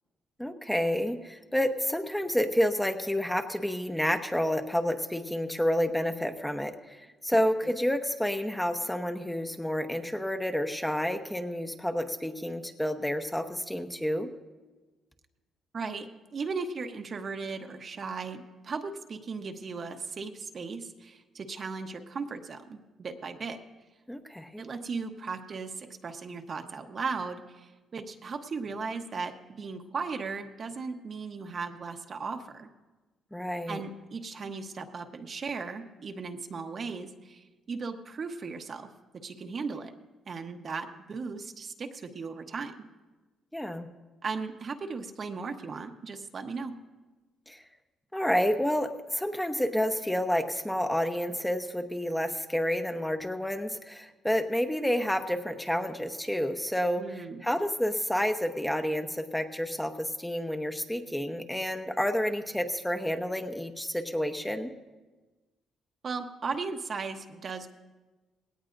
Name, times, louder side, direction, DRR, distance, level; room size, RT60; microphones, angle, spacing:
voice 1, 0.4-14.3 24.1-24.6 33.3-33.8 43.5-43.9 47.5-47.6 48.1-57.0 57.4-64.7, equal, 5° left, 6 dB, 0.9 m, -29 dB
voice 2, 15.7-23.6 24.6-32.7 33.7-39.9 40.3-42.8 44.2-46.7 57.0-57.4 66.0-67.7, right 4 dB, 45° right, 6 dB, 1.0 m, -37 dB
19.5 x 17.5 x 2.6 m, 1.2 s
cardioid pair, 90°, 0 cm